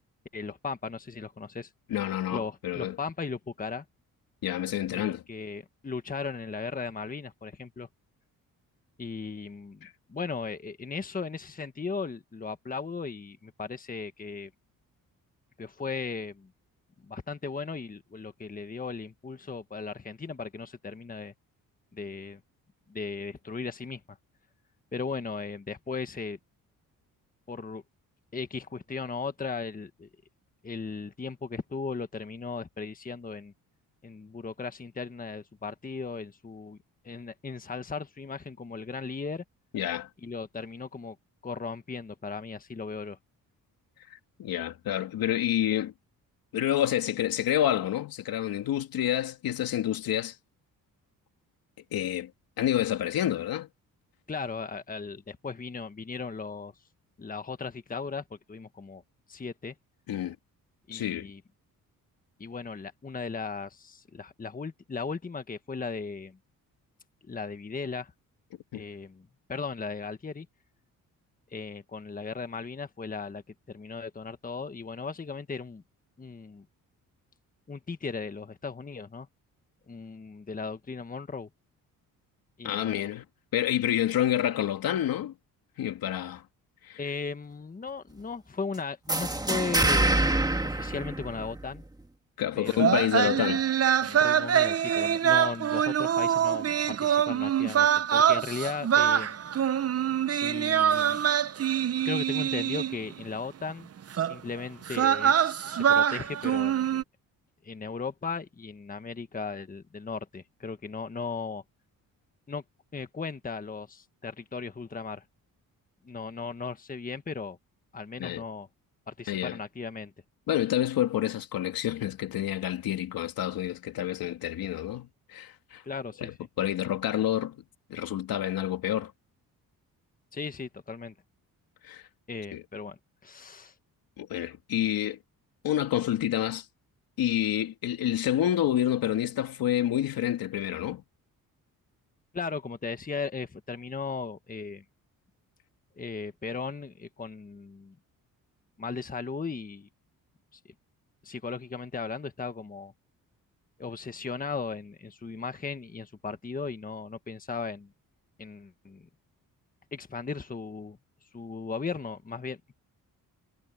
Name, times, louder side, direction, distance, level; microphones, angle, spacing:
voice 1, 0.3-1.7 2.3-3.8 4.9-7.9 9.0-14.5 15.6-16.5 17.0-21.3 21.9-22.4 22.9-24.2 24.9-26.4 27.5-27.8 28.3-30.1 30.6-33.5 34.0-36.8 37.0-39.4 40.2-41.2 41.4-43.2 54.3-56.7 57.2-59.0 59.3-59.7 60.9-61.4 62.4-66.4 67.3-68.1 68.7-70.5 71.5-75.8 76.2-76.6 77.7-79.3 79.9-81.5 82.6-83.1 87.0-90.3 90.6-91.8 92.5-93.6 94.0-99.4 100.3-101.2 102.0-103.9 104.1-106.9 107.6-111.6 112.5-112.6 112.9-115.2 116.0-117.6 117.9-118.7 119.1-120.1 125.8-126.3 130.3-131.1 132.3-133.7 142.3-144.8 146.0-147.9 148.8-149.9 150.5-150.6 151.2-152.9 153.8-157.9 158.4-159.1 159.9-161.0 161.3-162.7, left 4 dB, 25° left, 1.4 m, -37 dB
voice 2, 1.9-3.0 4.4-5.2 9.8-9.9 39.7-40.1 44.1-45.9 46.5-50.3 51.9-52.3 52.6-53.7 60.1-60.4 60.9-61.3 68.7-68.8 82.6-83.2 83.5-85.3 85.8-86.4 86.8-87.0 92.4-93.6 118.2-118.4 119.3-119.6 120.5-125.8 126.2-127.5 127.9-129.1 131.8-132.0 132.5-132.6 134.2-135.2 135.6-136.7 137.2-141.0, left 11 dB, 80° left, 3.0 m, -28 dB
sound 1, 89.1-91.8, right 2 dB, 10° right, 1.8 m, -26 dB
sound 2, 92.7-103.1 104.1-104.3 104.9-107.0, right 9 dB, 45° right, 0.9 m, -25 dB
cardioid pair, 90°, 35 cm